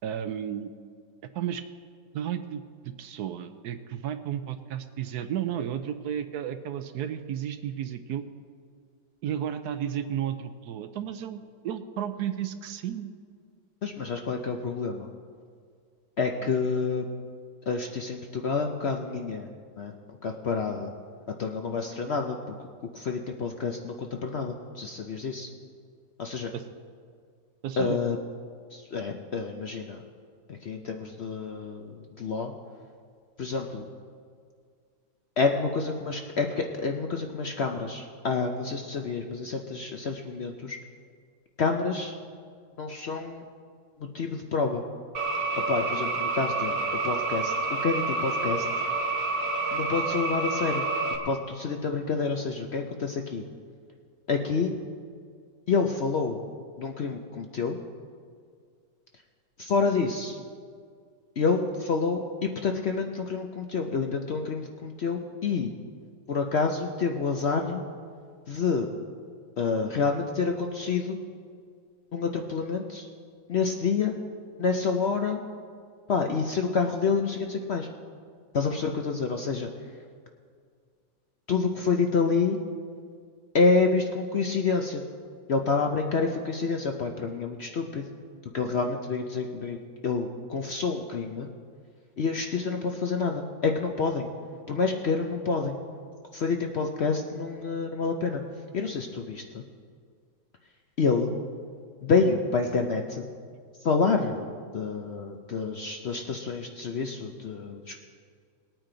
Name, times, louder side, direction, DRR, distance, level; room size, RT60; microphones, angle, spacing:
voice 1, 0.0-0.7 1.3-1.6 2.1-8.2 9.2-13.1 26.5-26.6 27.6-28.0, right 10 dB, 70° right, 10 dB, 1.1 m, -33 dB
voice 2, 13.8-15.1 16.2-17.1 17.7-19.5 19.8-19.9 20.2-20.9 21.4-22.4 22.9-25.5 26.2-26.5 27.8-28.2 28.7-30.0 30.5-32.5 33.4-33.9 35.4-40.8 41.6-42.2 42.8-43.4 44.0-44.8 45.6-46.8 47.0-48.7 49.7-50.8 51.3-53.4 54.3-54.7 55.7-56.4 56.8-57.8 59.6-60.4 61.4-65.7 66.3-67.8 68.5-68.9 69.6-71.2 72.1-73.1 73.5-74.1 74.6-75.4 76.1-77.9 78.5-79.7 81.5-82.6 83.5-85.0 85.5-88.0 88.5-89.8 90.0-91.5 92.2-94.3 94.7-95.8 96.3-98.4 98.7-99.6 101.0-101.3 102.0-103.3 103.8-104.5 104.7-108.0, left 4 dB, 60° left, 3 dB, 0.6 m, -28 dB
sound 1, 45.1-51.2, right 3 dB, 55° right, 1.9 m, -28 dB
20.0 x 9.0 x 3.9 m, 2.1 s
omnidirectional pair, 1.9 m